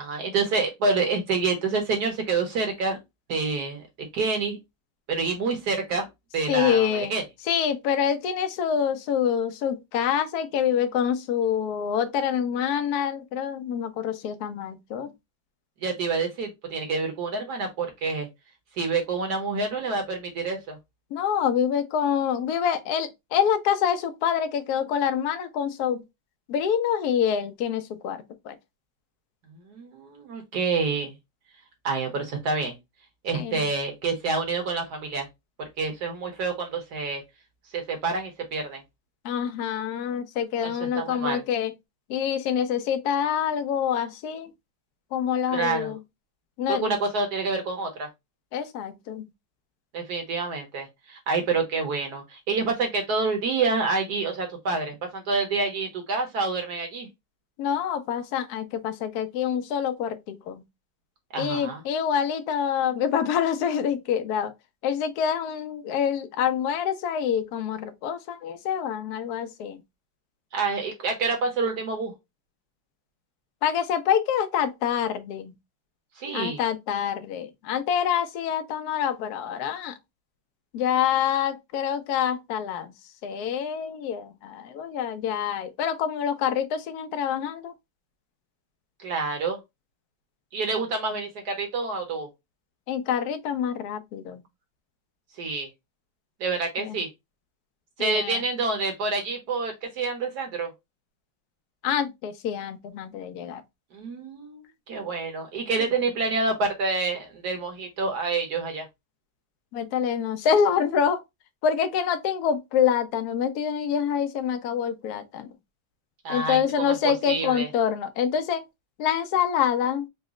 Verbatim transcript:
Ajá, entonces, bueno, este, y entonces el señor se quedó cerca de, de Kenny, pero y muy cerca de la mamá de Sí, Kenny. sí, pero él tiene su, su, su casa y que vive con su otra hermana, creo, no me acuerdo si es la mayor. Ya te iba a decir, pues tiene que vivir con una hermana porque si ve con una mujer no le va a permitir eso. No, vive con, vive, él, es la casa de sus padres que quedó con la hermana, con sobrinos y él tiene su cuarto, pues. Mm, ok. Ay, pero eso está bien. Sí, Este, que se ha unido con la familia, porque eso es muy feo cuando se, se separan y se pierden. ajá, se quedó Eso uno está muy como mal. que, y si necesita algo así, ¿cómo lo ayudo? Claro. No, Porque una cosa no tiene que ver con otra, exacto. definitivamente. Ay, pero qué bueno. Ellos pasan que todo el día allí, o sea, tus padres, pasan todo el día allí en tu casa o duermen allí. No, pasa, hay que pasa que aquí es un solo cuartico. Y Ajá. igualito, mi papá no sé de qué no. Él se queda un, él almuerza y como reposan y se van, algo así. Ay, ¿y a qué hora pasa el último bus? Para que sepáis que hasta tarde, hasta Sí. tarde. Antes era así hasta una hora, pero ahora ya creo que hasta las seis, algo ya, ya hay. Pero como los carritos siguen trabajando, Claro. ¿Y a él le gusta más venirse en carrito o en autobús? en carrito es más rápido. Sí, de verdad que Sí, sí. ¿Se sí. detienen donde? ¿Por allí, por qué se llama el centro? Antes, sí, antes, antes de llegar. Mm, qué bueno. ¿Y qué le tenéis planeado aparte de- del mojito a ellos allá? Métale, no sé, el arroz, porque es que no tengo plátano. Me estoy dando y se me acabó el plátano. Ay, Entonces ¿cómo no es sé qué posible? contorno. Entonces, la ensalada.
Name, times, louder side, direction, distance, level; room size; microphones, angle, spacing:
voice 1, 0.0-3.0 3.3-4.6 5.1-6.1 6.3-7.2 15.8-18.3 18.8-20.8 29.5-31.2 31.8-32.7 33.2-35.3 35.6-37.2 37.7-38.8 40.6-41.4 45.5-45.9 46.7-48.1 49.9-57.1 61.3-61.8 70.5-72.1 76.2-76.6 89.0-89.6 90.5-92.3 95.4-95.7 96.4-97.1 98.0-100.7 103.9-108.9 116.2-117.7, right 4 dB, 60° right, 1.2 m, -28 dB
voice 2, 6.5-7.1 7.5-15.1 21.1-26.0 26.5-28.6 33.3-33.7 39.2-41.7 42.1-44.5 45.1-46.0 46.6-47.0 48.5-49.2 57.6-60.6 61.4-64.5 64.8-69.8 73.6-75.5 76.3-79.9 80.7-82.9 83.2-87.7 92.9-94.4 96.8-97.0 98.0-98.4 101.8-103.6 109.7-111.2 111.6-115.5 116.3-118.6 119.0-120.1, left 8 dB, 80° left, 0.8 m, -26 dB
4.0 x 2.1 x 3.5 m
omnidirectional pair, 2.3 m